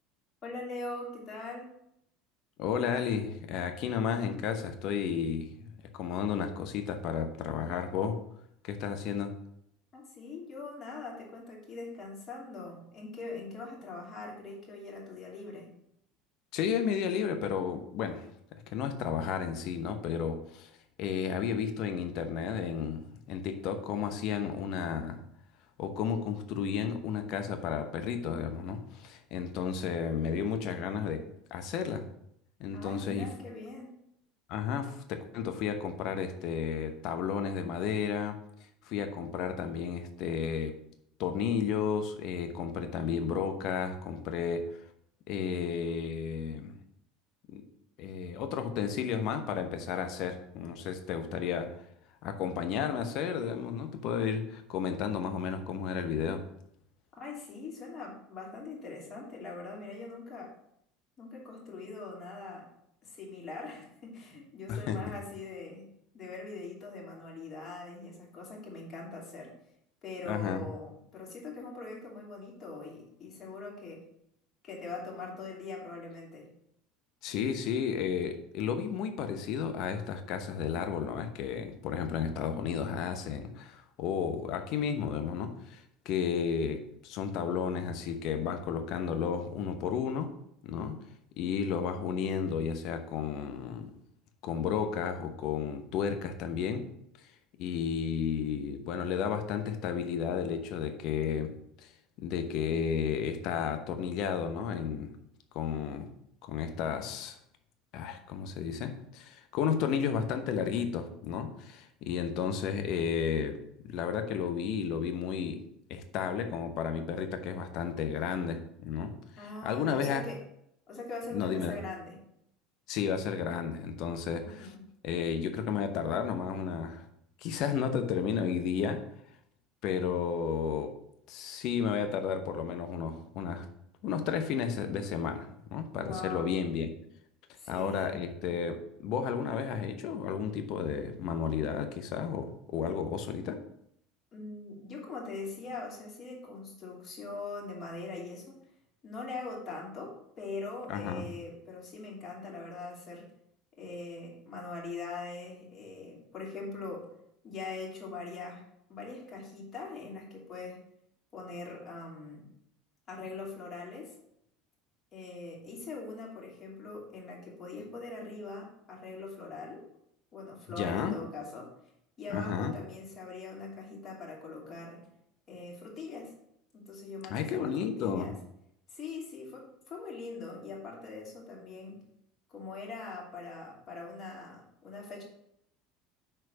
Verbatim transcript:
Hola Leo, ¿qué tal? Hola Ali, aquí nomás en casa estoy acomodando unas cositas para trabajar. ¿Vos qué estás haciendo? Ah, sí, yo nada, te cuento aquí descansando. ¿En qué, en qué vas a trabajar? Creí que hoy era tu día libre. Sí, es mi día libre, pero bueno, es que no es trabajar en sí, ¿no? Pero eh, había visto en internet, en, en TikTok, cómo hacían una, o cómo construían una casa para perritos, digamos, ¿no? Entonces me dio muchas ganas de hacerla. Ay, Entonces, y mira, qué bien. Ajá, f- te cuento, fui a comprar este tablones de madera, fui a comprar también este tornillos, eh, compré también brocas, compré eh, eh, otros utensilios más para empezar a hacer. No sé si te gustaría acompañarme a hacer, digamos, ¿no? Te puedo ir comentando más o menos cómo era el video. Ay, sí, suena bastante interesante, la verdad. Mira, yo nunca, nunca he construido nada similar. Yo soy más así de, de ver videitos de manualidades y esas cosas que me encanta hacer. Ajá. Pero, pero siento que es un proyecto muy bonito y, y seguro que, que te va a tomar todo el día probablemente. Sí, sí, eh, lo vi muy parecido a estas casas del árbol, ¿no? Es que, por ejemplo, en Estados Unidos hacen, o aquí mismo vemos, ¿no? Que son tablones así que vas colocándolos uno por uno, ¿no? Y los vas uniendo, ya sea con, con brocas o con tuercas también. Y bueno, le da bastante estabilidad el hecho de que, de que está atornillado, ¿no? En, con, con estas, ah, ¿cómo se dice? Con unos tornillos bastante larguitos, ¿no? Y entonces, eh, la verdad que lo vi, lo vi muy estable, como para mi perrita que es bastante grande, ¿no? Ah, ¿Alguna o vez sea que, ha- o sea que va a ser No, una casa dime. grande. Sí, va a ser grande. Entonces, Ujú. eh, yo creo que me voy a tardar nomás una... Quizás no te termino hoy día, pero sí me voy a tardar por lo menos unos, unas- unos tres fines de semana, ¿no? Para hacerlo Wow, bien, bien. Ahora, sí. este, ¿vos alguna vez has hecho algún tipo de manualidad quizás o, o algo vos solita? Mm, Yo como te decía, o sea, así de construcción, de madera y eso, no le hago tanto, pero, Ajá. eh, pero sí me encanta, la verdad, hacer eh, manualidades. Eh, por ejemplo, ya he hecho varias, varias cajitas en las que puedes poner am, arreglos florales. Eh, hice una, por ejemplo, en la que podías poner arriba arreglo floral, bueno, flores en todo Ya. caso, y abajo Ajá. también se abría una cajita para colocar eh, frutillas. Entonces yo Ay, qué manejaba frutillas. bonito. Sí, sí, fue, fue muy lindo. Y aparte de eso también, como era para, para una, una fecha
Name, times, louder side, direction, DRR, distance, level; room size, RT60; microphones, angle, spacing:
voice 1, 0.4-1.7 9.9-15.7 32.7-33.9 57.2-60.5 61.2-62.7 63.0-65.8 66.1-69.5 70.0-74.0 74.6-76.5 119.4-120.4 120.9-122.2 124.4-124.8 136.0-136.5 137.5-138.1 144.3-148.6 149.0-153.3 153.8-157.1 157.4-158.6 158.9-160.8 161.3-162.5 163.1-164.1 165.1-169.8 170.3-171.7 172.2-175.0 175.5-176.3 176.7-178.4 178.9-182.0 182.5-185.2, left 3 dB, 40° left, -2 dB, 2.8 m, -42 dB
voice 2, 2.6-5.5 5.9-8.2 8.6-9.3 16.5-18.2 18.7-20.7 21.0-25.2 25.8-31.2 31.5-32.0 32.6-33.3 34.5-38.4 38.8-40.7 41.2-44.7 45.3-46.7 47.5-47.6 48.0-51.8 52.2-56.4 64.7-65.0 70.3-70.6 77.2-90.3 90.6-91.0 91.4-93.9 94.4-96.9 97.6-101.5 101.8-101.9 102.2-105.1 105.5-106.1 106.4-107.4 107.9-115.6 115.9-119.1 119.6-120.2 121.3-121.8 122.9-124.7 125.0-127.1 127.4-129.0 129.8-130.9 131.3-133.6 134.0-136.9 137.7-143.6 150.9-151.3 170.8-171.2 172.3-172.7 177.3-178.3, left 7 dB, 55° left, 7 dB, 0.9 m, -32 dB
6.2 x 4.5 x 6.2 m, 0.75 s
figure-of-eight pair, 70°, 0 cm